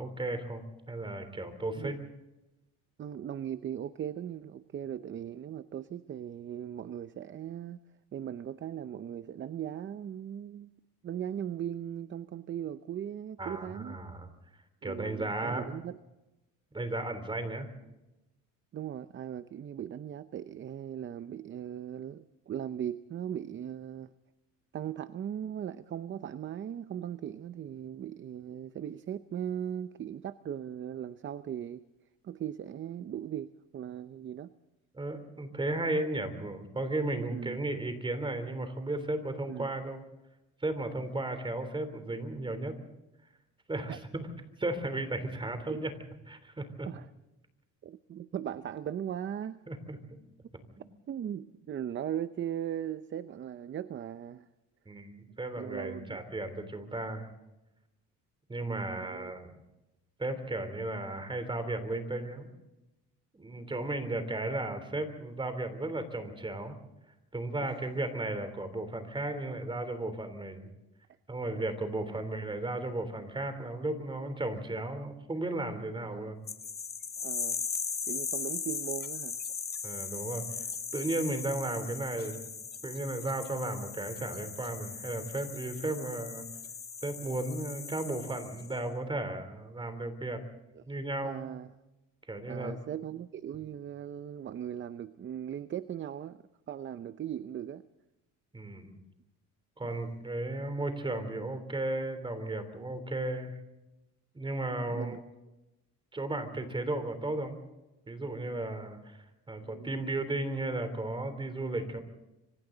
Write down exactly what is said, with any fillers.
ok không hay là kiểu toxic? Ờ, đồng nghiệp thì ok, tất nhiên là ok rồi, tại vì nếu mà toxic thì mọi người sẽ, bên mình có cái là mọi người sẽ đánh giá đánh giá nhân viên trong công ty vào cuối À, cuối tháng, à kiểu đánh thì ai giá, bị đánh giá, đánh giá ẩn danh á. đúng rồi, ai mà kiểu như bị đánh giá tệ hay là bị ờ, làm việc nó bị ờ, căng thẳng với lại không có thoải mái, không thân thiện á, thì bị sẽ bị sếp ờ, khiển trách, rồi lần sau thì có khi sẽ đuổi việc hoặc là gì đó. Ờ, thế hay ấy nhỉ, có khi mình cũng kiến nghị ý kiến này nhưng mà không biết sếp có thông Ừ. qua không. Sếp mà thông qua khéo sếp dính nhiều nhất. sếp, sếp, sếp sẽ bị đánh giá thấp nhất. Bạn thẳng tính quá. Ừ, nói đó chứ, sếp vẫn là nhất mà. Ừ, sếp là Lâu người lâu trả tiền cho chúng ta nhưng mà sếp kiểu như là hay giao việc linh tinh lắm. Ừ, chỗ mình được cái là sếp giao việc rất là chồng chéo, đúng ra cái việc này là của bộ phận khác nhưng lại giao cho bộ phận mình, xong rồi việc của bộ phận mình lại giao cho bộ phận khác, lắm lúc nó chồng chéo, nó không biết làm thế nào luôn. ờ, kiểu như không đúng chuyên môn đó hả? À, đúng rồi, tự nhiên mình đang làm cái này, tự nhiên lại giao cho làm một cái chả liên quan này. Hay là sếp ý sếp là sếp muốn các bộ phận đều có thể làm được việc như nhau, À, kiểu như là. à sếp không kiểu như mọi người làm được liên kết với nhau á, con làm được cái gì cũng được á. Ừ. Còn cái môi trường thì ok, đồng nghiệp cũng ok, nhưng mà mình chỗ bạn cái chế độ có tốt không, ví dụ như là à, có team building hay là có đi du lịch không?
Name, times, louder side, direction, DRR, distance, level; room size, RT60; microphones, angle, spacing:
voice 1, 0.0-2.0 13.4-14.3 14.8-15.7 16.7-17.7 34.9-40.0 40.6-42.7 43.7-44.3 44.6-45.9 46.3-46.9 49.7-50.2 54.8-57.3 58.5-59.6 60.2-62.5 63.3-66.8 67.3-70.7 71.3-76.4 79.8-82.5 82.8-86.5 87.0-90.4 90.9-91.5 92.3-92.7 98.5-99.0 99.8-103.6 104.3-105.2 106.1-107.6 108.1-109.2 109.5-112.0, right 2 dB, 15° right, 9 dB, 3.4 m, -35 dB
voice 2, 3.0-7.8 8.1-10.7 11.0-14.0 14.8-16.0 18.7-24.1 24.7-31.8 32.2-34.5 37.3-37.6 39.5-39.7 43.9-44.0 45.7-45.9 46.9-47.1 47.8-49.6 51.1-54.5 55.3-56.2 58.7-59.3 67.6-67.7 72.1-72.2 76.1-76.3 77.2-77.7 78.1-79.4 86.0-86.1 90.8-90.9 91.2-91.7 92.5-97.8 104.9-105.2 109.6-110.0, right 10 dB, 35° right, 13 dB, 0.7 m, -39 dB
sound 1, 76.5-88.8, left 6 dB, 30° left, 2.0 m, -38 dB
26.5 x 25.0 x 4.0 m, 0.97 s
cardioid pair, 125°, 32 cm